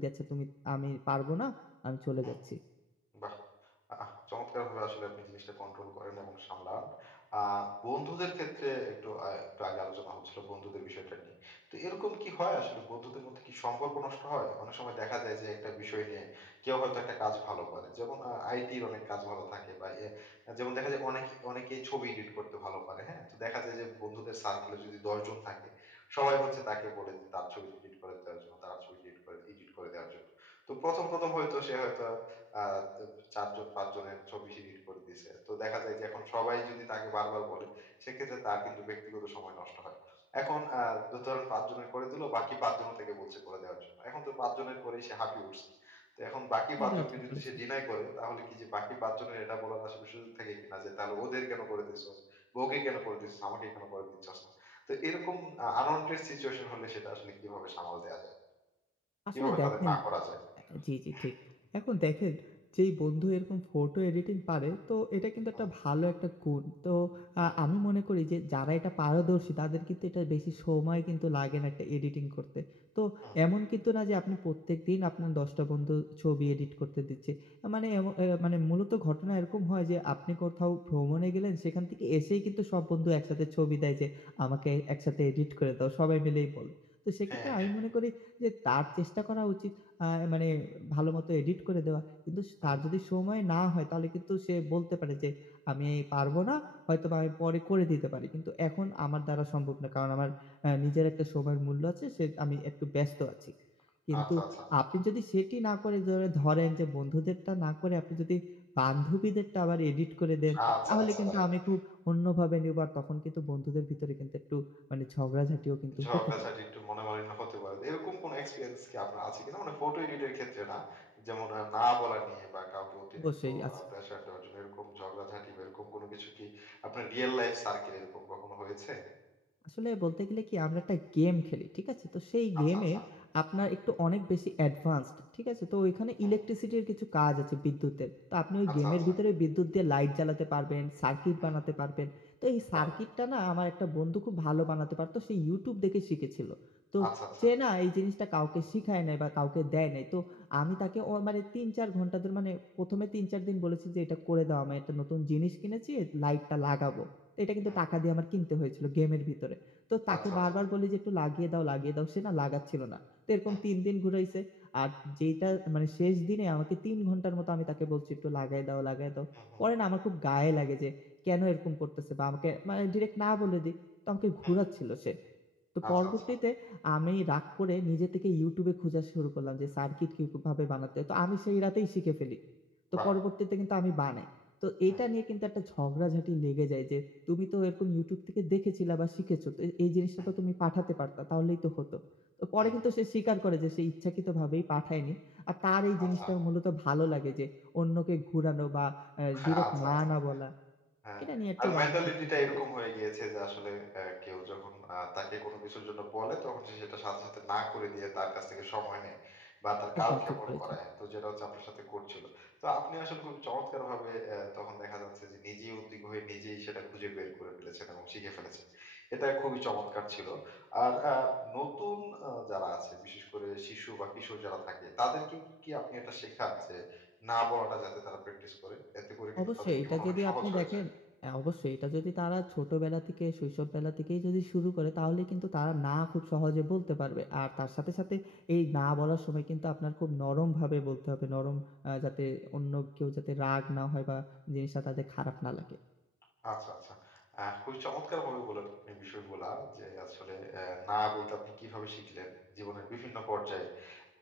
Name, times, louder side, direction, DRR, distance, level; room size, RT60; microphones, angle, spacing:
voice 1, 0.0-1.5 1.8-2.6 46.8-47.0 47.3-47.4 59.3-60.0 60.7-61.3 61.7-62.4 62.7-72.6 73.0-86.7 87.1-89.7 90.0-95.3 95.7-96.6 96.9-103.5 104.1-104.4 104.7-108.4 108.8-110.6 110.9-111.8 112.1-114.6 114.9-116.1 123.2-123.7 129.6-135.1 135.5-142.1 142.4-142.9 143.2-146.5 146.9-147.1 147.4-157.1 157.4-159.6 159.9-163.0 163.3-164.4 164.7-169.3 169.6-170.9 171.2-173.7 174.1-175.2 175.9-182.4 183.0-184.2 184.6-192.0 192.4-197.5 197.7-200.5 201.2-201.9 210.1-210.2 210.5-210.6 229.4-230.9 231.2-245.6, left 2 dB, 30° left, 12 dB, 0.7 m, -32 dB
voice 2, 3.9-27.7 28.0-28.8 29.0-29.4 29.8-39.9 40.3-58.3 59.3-60.4 61.1-61.3 65.5-65.7 67.4-67.5 73.2-73.3 87.3-87.7 92.6-92.7 104.1-104.5 110.5-111.4 115.9-129.0 136.2-136.3 138.8-139.0 142.7-142.8 147.0-147.2 157.7-157.8 160.1-160.4 169.3-169.6 174.4-174.5 175.8-176.1 182.9-183.1 184.9-185.0 192.6-192.7 196.2-196.3 199.3-200.0 201.0-201.2 201.6-228.8 229.1-230.8 246.4-254.1, equal, 15° left, 2 dB, 4.1 m, -38 dB
30.0 x 26.0 x 4.9 m, 1.1 s
head